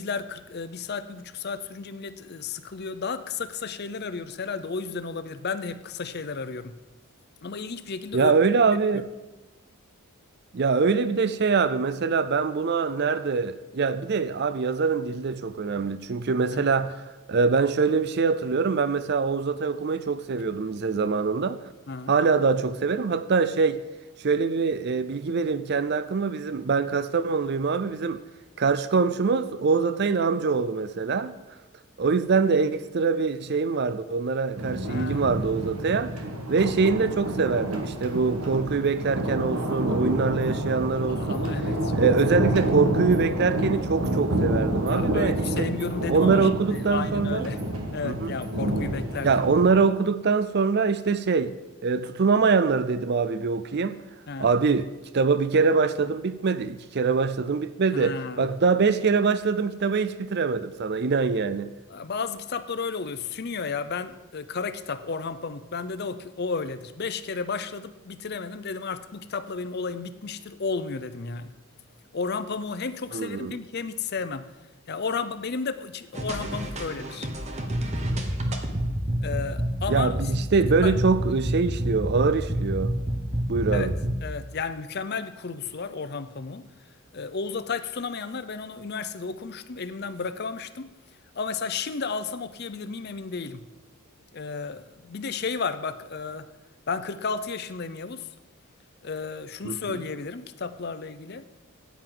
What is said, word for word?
bir saat, bir buçuk saat sürünce millet sıkılıyor. Daha kısa kısa şeyler arıyoruz herhalde. O yüzden olabilir. Ben de hep kısa şeyler arıyorum. Ama ilginç bir şekilde Ya öyle abi. Ya öyle bir de şey abi, mesela ben buna nerede, ya bir de abi yazarın dili de çok önemli. Çünkü mesela e, ben şöyle bir şey hatırlıyorum. Ben mesela Oğuz Atay okumayı çok seviyordum lise zamanında. Hı hı. Hala daha çok severim. Hatta şey, şöyle bir e, bilgi vereyim kendi hakkımda. Bizim, ben Kastamonluyum abi. Bizim karşı komşumuz Oğuz Atay'ın amcaoğlu mesela. O yüzden de ekstra bir şeyim vardı. Onlara karşı ilgim vardı Oğuz Atay'a. Ve şeyini de çok severdim. İşte bu Korkuyu Beklerken olsun, Oyunlarla Yaşayanlar olsun. Ee, özellikle Korkuyu Beklerken'i çok çok severdim abi. Evet, hiç sevmiyorum dedim onları ama okuduktan sonra öyle. Evet, ya Korkuyu Beklerken. Ya onları okuduktan sonra işte şey, e, Tutunamayanları dedim abi bir okuyayım. Evet. Abi kitaba bir kere başladım bitmedi. iki kere başladım bitmedi. Hmm. Bak daha beş kere başladım, kitabı hiç bitiremedim sana, inan yani. Bazı kitaplar öyle oluyor. Sünüyor ya. Ben e, Kara Kitap, Orhan Pamuk. Bende de o, o öyledir. Beş kere başladım, bitiremedim. Dedim artık bu kitapla benim olayım bitmiştir. Olmuyor dedim yani. Orhan Pamuk'u hem çok severim hmm. hem, hem hiç sevmem. Ya Orhan, benim de Orhan Pamuk öyledir. Ee, ama ya işte böyle ben, çok şey işliyor, ağır işliyor. Buyur abi. Evet, evet. Yani mükemmel bir kurgusu var Orhan Pamuk'un. Ee, Oğuz Atay Tutunamayanlar, ben onu üniversitede okumuştum. Elimden bırakamamıştım. Ama mesela şimdi alsam okuyabilir miyim emin değilim. Ee, bir de şey var bak, e, ben kırk altı yaşındayım Yavuz. Ee, şunu söyleyebilirim kitaplarla ilgili.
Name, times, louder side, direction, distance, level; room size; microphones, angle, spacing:
voice 1, 0.0-6.8 7.4-8.3 16.5-16.6 21.9-22.1 34.9-35.3 41.2-42.1 44.9-47.6 47.9-49.3 54.3-54.5 57.9-58.5 61.9-71.5 72.1-74.5 74.9-77.3 79.2-80.1 80.8-80.9 83.7-83.9 84.2-86.7 87.1-90.9 91.4-93.7 94.3-96.5 96.9-98.3 99.0-101.4, left 4 dB, 45° left, 0.6 m, -33 dB
voice 2, 8.1-9.1 10.5-21.6 22.1-23.8 24.2-28.2 28.6-31.3 32.0-36.1 36.5-41.4 41.9-45.7 46.1-47.5 48.0-48.3 49.2-51.5 51.8-54.0 54.4-61.7 73.1-73.5 79.9-82.9 83.5-83.9 99.6-100.0, right 4 dB, 50° right, 0.5 m, -24 dB
sound 1, 34.6-49.7, right 1 dB, 75° right, 1.4 m, -28 dB
Rock Music, 76.1-84.2, right 1 dB, 30° right, 1.0 m, -28 dB
13.5 x 9.4 x 3.9 m
head